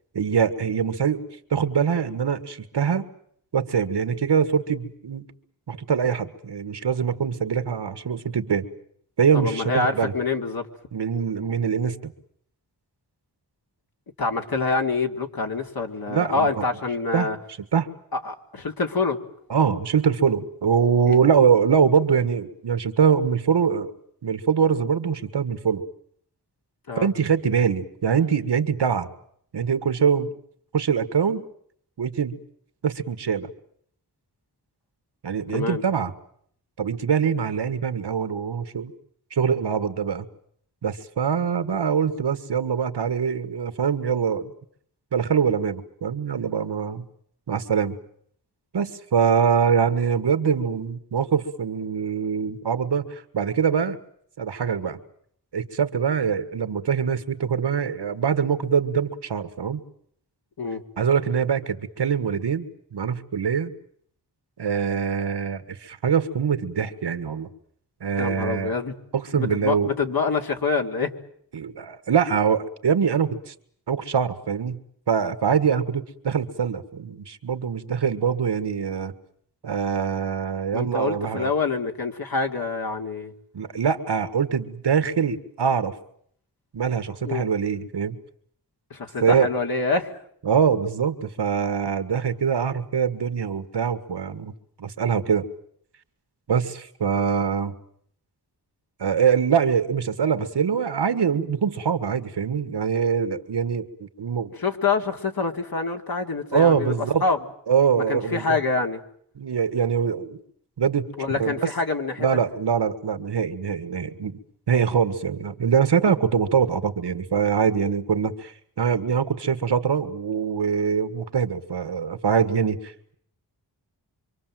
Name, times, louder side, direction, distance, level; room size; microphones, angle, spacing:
voice 1, 0.1-1.2 1.5-3.1 3.5-5.2 5.7-8.7 9.2-10.1 10.9-12.1 16.1-16.6 17.1-17.3 17.7-17.9 19.5-23.9 24.2-25.8 27.0-29.1 29.5-30.3 30.7-31.5 32.0-32.4 32.8-33.5 35.2-36.1 36.8-38.9 39.3-40.2 40.8-44.5 45.1-47.0 47.5-47.9 48.7-54.0 54.4-55.0 55.5-59.8 61.0-63.7 64.6-67.5 68.0-68.7 69.1-69.9 71.5-73.5 73.9-74.8 75.1-79.1 79.6-81.5 83.5-85.9 86.7-88.2 89.2-89.5 90.4-94.5 94.8-95.5 96.5-97.7 99.0-104.5 106.5-107.2 107.7-108.6 109.4-110.4 110.8-111.1 111.4-111.7 112.2-114.4 114.7-123.1, right 7 dB, 85° right, 1.7 m, -23 dB
voice 2, 9.3-10.7 14.2-17.4 18.1-19.2 21.0-21.2 26.9-27.1 35.5-35.8 60.6-60.8 68.2-68.9 69.4-71.1 80.7-83.3 87.2-87.4 88.9-90.1 104.6-107.4 108.1-109.0 111.2-112.3, left 4 dB, 60° left, 2.9 m, -26 dB
25.5 x 25.0 x 7.6 m
wide cardioid pair, 85°, 40 cm